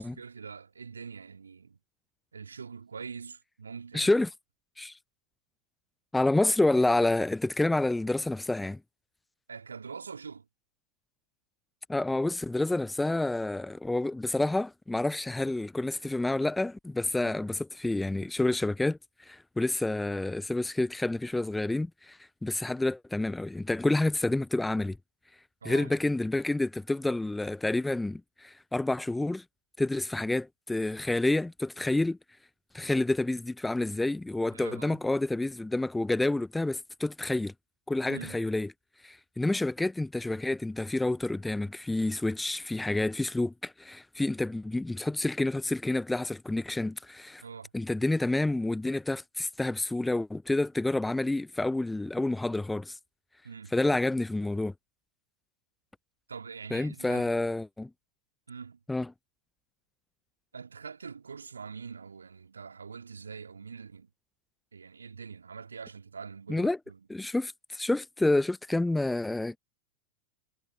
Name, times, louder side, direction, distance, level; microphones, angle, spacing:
voice 1, 0.0-1.8 2.3-4.1 9.5-10.4 17.2-17.3 25.6-25.9 34.5-35.0 38.0-38.4 47.4-47.7 53.4-53.7 56.3-57.3 58.5-58.8 60.5-64.1 64.7-67.0, right 5 dB, 75° right, 2.8 m, -44 dB
voice 2, 3.9-4.3 4.8-5.0 6.1-8.8 11.9-25.0 25.6-29.4 29.8-32.2 32.7-37.5 37.9-38.7 39.0-47.4 47.7-53.0 53.7-54.7 56.7-57.9 58.9-59.1 66.5-66.8 67.1-69.6, left 2 dB, 5° left, 0.5 m, -29 dB
figure-of-eight pair, 90°, 0 cm